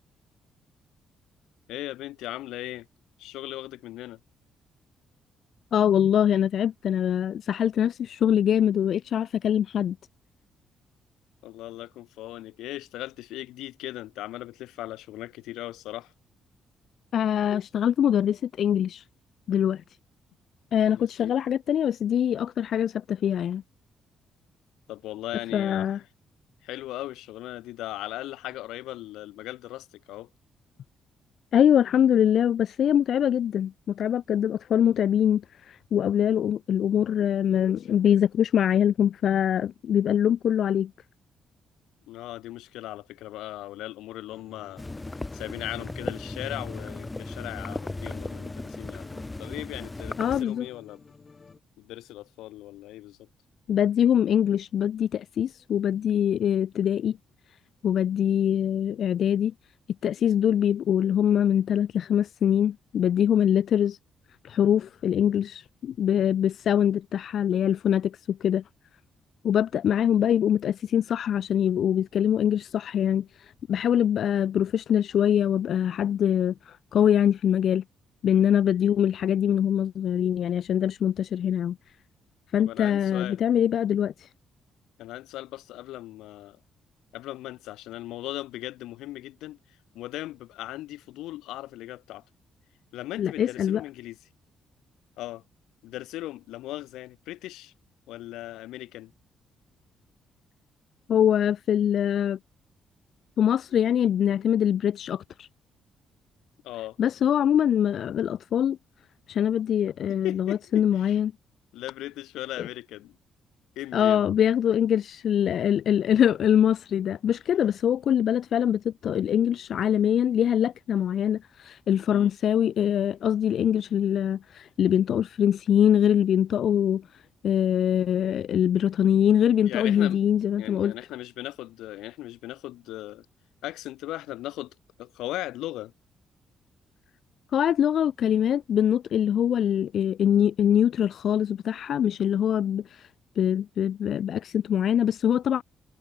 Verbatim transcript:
ايه يا بنتي عاملة ايه؟ الشغل واخدك مننا. اه والله انا تعبت، انا سحلت نفسي في الشغل جامد ومبقتش عارفه اكلم حد. الله الله يكون في عونك. ايه اشتغلت في ايه جديد كده؟ انت عمالة بتلف على شغلانات كتير اوي الصراحة. آه اشتغلت مدرسه انجليش دلوقتي. آه انا كنت ميرسي. شغاله حاجات تانية بس دي اكتر حاجه ثابته فيها يعني. طب والله ف يعني حلوة اوي الشغلانة دي، ده على الأقل حاجة قريبة ل- لمجال دراستك اهو. ايوه الحمد لله، بس هي متعبه جدا، متعبه بجد، الاطفال متعبين واولياء الأم- الامور آه، ما بيذاكروش مع عيالهم فبيبقى اللوم كله عليك. اه دي مشكلة على فكرة بقى، أولياء الأمور اللي هم سايبين عيالهم كده للشارع ويمكن الشارع يعديهم المدرسين يعني. طب ايه يعني بت- اه بتدرسي لهم بالظبط. ايه، ولا بتدرسي الأطفال ولا ايه بالظبط؟ بديهم انجليش، بدي تأسيس وبدي آه، ابتدائي وبدي اعدادي. التأسيس دول بيبقوا اللي هم من ثلاث لخمس سنين، بديهم الليترز، الحروف الانجليش ب- بالساوند بتاعها اللي هي الفوناتكس وكده. وببدأ معاهم بقى يبقوا متأسسين صح عشان يبقوا بيتكلموا انجليش صح يعني. بحاول ابقى بروفيشنال شوية وابقى حد قوي يعني في المجال، بان انا بديهم الحاجات دي من هم صغيرين يعني، عشان ده مش منتشر هنا أوي. طب فانت أنا عندي سؤال. بتعمل ايه بقى دلوقتي؟ انا عندي سؤال بس قبل ما قبل ما انسى، عشان الموضوع ده بجد مهم جدا، ودايما بيبقى عندي فضول اعرف الاجابه بتاعته. لما انت لا بتدرسي اسأل لهم بقى. انجليزي، اه بتدرسي لهم لا مؤاخذه يعني بريتش ولا امريكان؟ هو في في مصر يعني بنعتمد البريتش اكتر. اه. بس هو عموما م- الاطفال، عشان انا بدي آه، لغايه سن معين. لا بريتش ولا امريكان، اه انديان. بياخدوا انجلش ال- ال- ال- ال- المصري ده مش كده، بس هو كل بلد فعلا بتنطق الانجليش عالميا ليها لكنه معينه. امم. الفرنساوي آه، قصدي الانجليش ال- اللي بينطقوا الفرنسيين غير اللي بينطقوا آه، البريطانيين غير بينطقوا يعني احنا الهنديين زي ما انت ما يعني يعني قلت. احنا مش بناخد يعني احنا مش بناخد اكسنت بقى، احنا بناخد قواعد لغه. قواعد لغة وكلمات بالنطق اللي هو ال- الني- النيوترال خالص بتاعها، مش اللي هو ب... ب... ب... ب... بأكسنت معينة، بس هو طبعا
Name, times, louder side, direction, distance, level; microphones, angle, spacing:
voice 1, 1.7-2.9 3.2-4.2 11.4-16.1 20.9-21.4 24.9-26.0 26.6-30.3 42.1-44.8 45.3-51.0 51.8-53.3 60.2-60.3 82.6-83.4 85.0-86.6 87.1-89.6 89.9-92.2 92.9-94.2 95.2-95.4 95.8-97.7 98.1-99.1 106.6-107.0 110.2-111.2 111.7-113.2 113.8-114.3 122.1-122.3 129.6-130.2 130.6-133.3 133.6-135.9, left 16 dB, 85° left, 1.0 m, -38 dB
voice 2, 5.7-10.0 17.1-19.0 19.5-19.8 20.7-23.6 25.5-26.0 31.5-40.9 50.2-50.7 53.7-57.2 57.8-59.5 60.0-64.0 64.4-68.6 69.4-77.8 78.2-81.8 82.5-84.3 93.2-93.8 101.1-102.4 103.4-105.5 107.0-108.8 109.3-111.3 113.9-130.9 137.5-143.1 143.4-145.6, left 9 dB, 65° left, 0.5 m, -23 dB
sound 1, 44.3-51.6, left 4 dB, 35° left, 3.1 m, -51 dB
sound 2, 44.8-50.4, left 2 dB, 20° left, 0.7 m, -36 dB
supercardioid pair, 65°, 0 cm